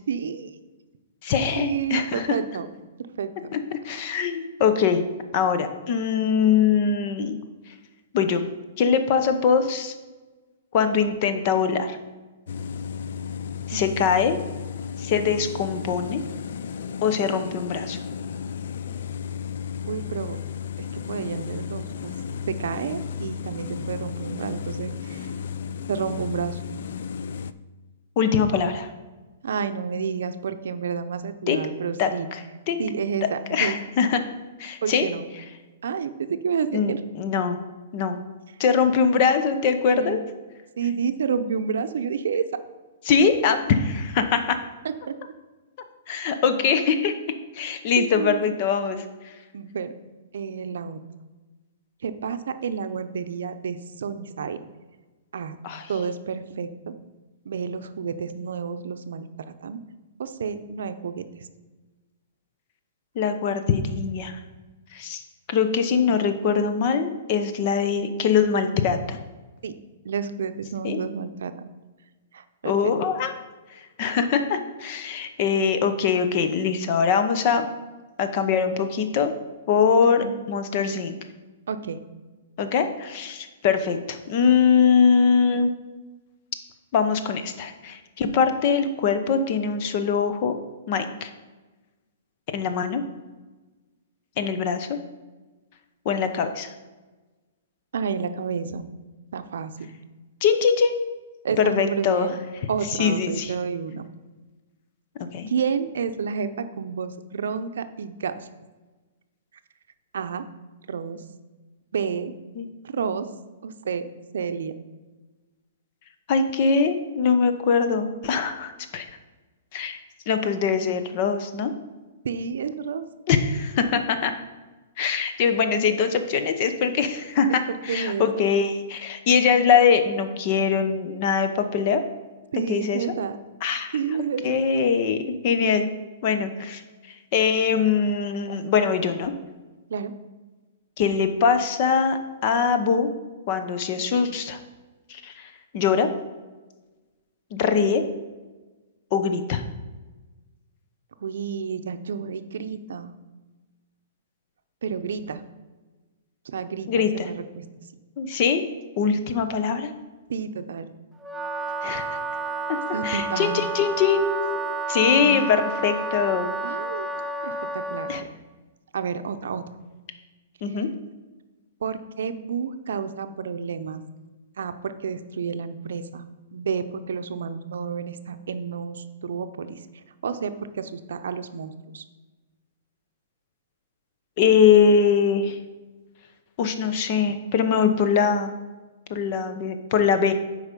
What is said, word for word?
Sí. Sí. Perfecto, perfecto. Ok, ahora, mm, voy yo. ¿Qué le pasa a Buzz cuando intenta volar? ¿Se cae, se descompone o se rompe un brazo? Uy, pero es que podría ser dos. Pues, se cae y también se puede romper un brazo. Entonces, se rompe un brazo. Última palabra. Ay, no me digas porque en verdad me hace dudar, pero Tic, tac, sí. Sí, tic, es esa. tac. Sí. ¿Por qué ¿Sí? no? Ay, pensé que me ibas a decir. Mm, No, no. Se rompe un brazo, ¿te acuerdas? Sí, sí, se rompió un brazo. Yo dije esa. ¿Sí? Ah. Ok. Listo, perfecto, vamos. Bueno, eh, la otra. ¿Qué pasa en la guardería de Sunnyside? A. Todo Ay, es perfecto. B. Los juguetes nuevos los maltratan. O C. No hay juguetes. la guardería. Creo que si no recuerdo mal, es la de que los maltrata. Sí, los juguetes nuevos los ¿Sí? maltratan. Oh. Perfecto. Eh, ok, ok, listo. Ahora vamos a, a cambiar un poquito por Monster inc. Ok. ¿Ok? Perfecto. Mm, vamos con esta. ¿Qué parte del cuerpo tiene un solo ojo, Mike? ¿En la mano? ¿En el brazo? ¿O en la cabeza? Ay, en la cabeza. Está fácil. Chin, chin, chin. Está súper Perfecto. bien. Otra Sí, sí, vez te sí. doy uno. Ok. ¿Quién es la jefa con voz ronca y gases? A. Ross. B. Ross. O C. Celia. Ay, ¿qué? No me acuerdo. Espera. No, pues debe ser Ross, ¿no? Sí, es Ross. Yo, bueno, si hay dos opciones es porque... Es porque es Ok. esa. ¿Y ella es la de no quiero nada de papeleo? ¿De qué Sí, dice eso? esa. Ah, Sí, es ok. esa. Genial. Bueno. em, bueno, voy yo, ¿no? Claro. ¿Qué le pasa a Boo cuando se asusta? ¿Llora? ¿Ríe? ¿O grita? Uy, ella llora y grita. Pero grita. O sea, grita Grita. sería la respuesta, sí. ¿Sí? Última palabra. Sí, total. Sí, Chin, chin, chin, chin. Sí, perfecto. Espectacular. A ver, otra, otra. Ujú. ¿Por qué Boo causa problemas? A, porque destruye la empresa. B, porque los humanos no deben estar en Monstruópolis. O C, porque asusta a los monstruos. Eh, uy, no sé, pero me voy por la, por la B, por la B.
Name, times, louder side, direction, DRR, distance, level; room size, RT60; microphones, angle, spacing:
voice 1, 0.1-0.5 1.6-2.7 3.2-3.3 13.7-14.0 19.9-20.4 20.9-22.1 22.5-25.3 25.9-26.6 29.4-32.3 32.8-33.8 34.8-35.2 35.8-37.0 39.9-40.2 40.8-42.6 44.8-45.2 48.0-48.4 49.5-49.9 50.3-51.0 52.0-54.6 55.3-55.6 55.9-56.9 57.5-59.8 60.2-61.3 69.6-69.8 70.0-71.6 72.3-72.9 80.2-80.3 81.7-82.0 97.9-98.8 99.3-99.9 101.4-102.4 102.7-104.1 105.5-108.5 110.1-110.4 110.9-111.2 111.9-112.3 112.8-113.3 113.6-114.7 122.2-123.0 127.7-128.4 132.5-133.4 133.9-134.5 139.9-140.1 151.2-153.1 154.8-155.4 156.4-157.6 160.3-160.9 162.9-163.7 165.2-165.4 166.6-168.3 168.9-169.6 171.8-174.0 174.6-176.2 176.5-179.8 180.2-182.0, right 6 dB, 80° right, 10 dB, 0.6 m, -30 dB
voice 2, 1.2-2.3 3.5-5.0 5.3-7.4 8.1-8.5 8.8-9.9 10.7-12.0 13.7-14.4 15.0-16.2 17.0-18.0 28.2-28.9 31.5-31.6 32.0-32.1 32.7-32.8 33.5-34.2 34.6-35.1 36.7-37.6 37.9-38.2 38.6-40.2 43.1-44.6 46.1-47.2 47.5-49.0 55.6-55.9 63.2-64.4 64.9-65.2 65.5-69.2 70.8-71.0 72.6-73.3 74.0-77.7 78.2-79.3 79.7-81.2 82.6-85.7 86.9-90.5 90.9-91.3 92.5-93.0 94.4-95.0 96.0-96.7 100.4-101.2 101.6-102.3 103.0-103.5 105.3-105.5 112.6-112.7 116.3-119.0 119.7-120.0 120.3-121.7 123.3-124.3 125.0-132.0 132.7-133.0 133.6-134.0 134.4-135.9 136.2-136.8 137.3-139.3 141.0-143.1 143.5-144.6 145.1-146.1 147.5-148.0 149.1-149.6 156.9-157.3 158.2-158.6 159.0-159.9 161.8-162.1 162.7-162.8 163.0-166.5 168.1-168.2 170.6-170.9 184.4-185.6 186.6-188.5 189.1-190.3, left 6 dB, 40° left, 9 dB, 0.8 m, -22 dB
sound 1, 12.5-27.5, left 7 dB, 70° left, 0.4 m, -34 dB
Wind instrument woodwind instrument, 161.2-168.3, right 2 dB, 5° right, 0.4 m, -30 dB
8.1 x 4.9 x 5.2 m, 1.2 s
hypercardioid pair, 155°, 0 cm